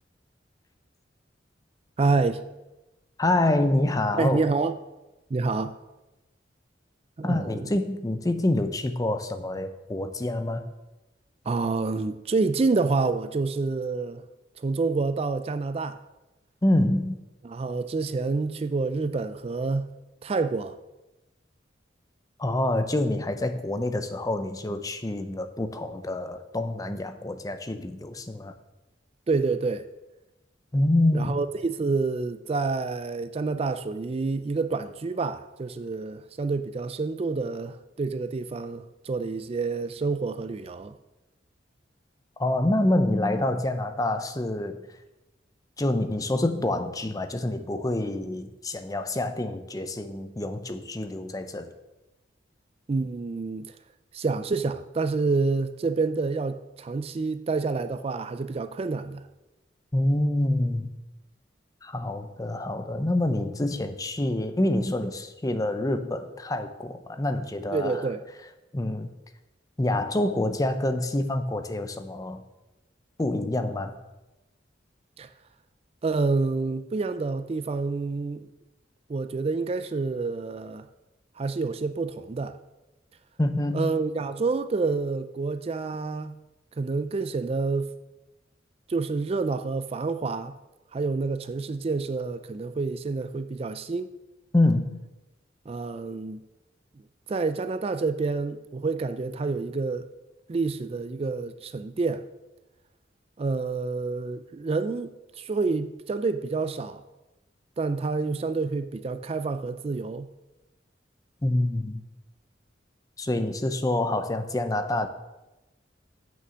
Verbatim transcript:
嗨，嗨，你哎，你好。好，你好。啊！你最你最近有去过什么国家吗？啊，最近的话，我就是从中国到加拿大，嗯。然后之前去过日本和泰国。哦，就你还在国内的时候，你就去了不同的东南亚国家去旅游，是吗？对对对，然后嗯。这一次在加拿大属于一个短居吧，就是相对比较深度的对这个地方做了一些生活和旅游。哦，那么你来到加拿大是，就你你说是短居嘛，就是你不会想要下定决心永久居留在这里。嗯，想是想，但是这边的要长期待下来的话，还是比较困难的。嗯。好的，好的。那么你之前去，因为你说你去了日本、泰国嘛，那你觉得，对对对。嗯，亚洲国家跟西方国家有什么不一样吗？嗯，不一样的地方，我觉得应该是还是有些不同的。嗯哼。嗯，亚洲的国家可能更显得就是热闹和繁华，还有那个城市建设可能会现在会比较新。嗯。嗯，在加拿大这边，我会感觉它有一个历史的一个沉淀。呃，人是会相对比较少，但它又相对会比较开放和自由。嗯。所以你是说，好像加拿大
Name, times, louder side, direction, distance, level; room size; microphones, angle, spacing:
voice 1, 2.0-2.4 4.2-4.7 5.3-5.7 7.2-7.7 11.5-14.2 14.6-16.0 17.4-19.9 20.2-20.8 29.3-29.9 31.1-40.9 52.9-53.7 54.1-59.2 67.7-68.2 75.2-75.3 76.0-78.5 79.1-80.9 81.4-82.6 83.7-86.3 86.8-87.9 88.9-90.6 90.9-94.1 95.7-96.5 97.3-100.1 100.5-102.2 103.4-107.0 107.8-110.3, right 4 dB, 30° right, 0.4 m, -28 dB
voice 2, 3.2-4.5 7.2-10.7 16.6-17.2 22.4-28.5 30.7-31.3 42.4-44.9 45.8-51.7 59.9-60.9 61.8-68.0 68.7-69.1 69.8-72.4 73.2-74.0 83.4-84.0 94.5-95.1 111.4-112.0 113.2-115.1, left 1 dB, 20° left, 0.6 m, -26 dB
8.4 x 6.2 x 6.3 m
head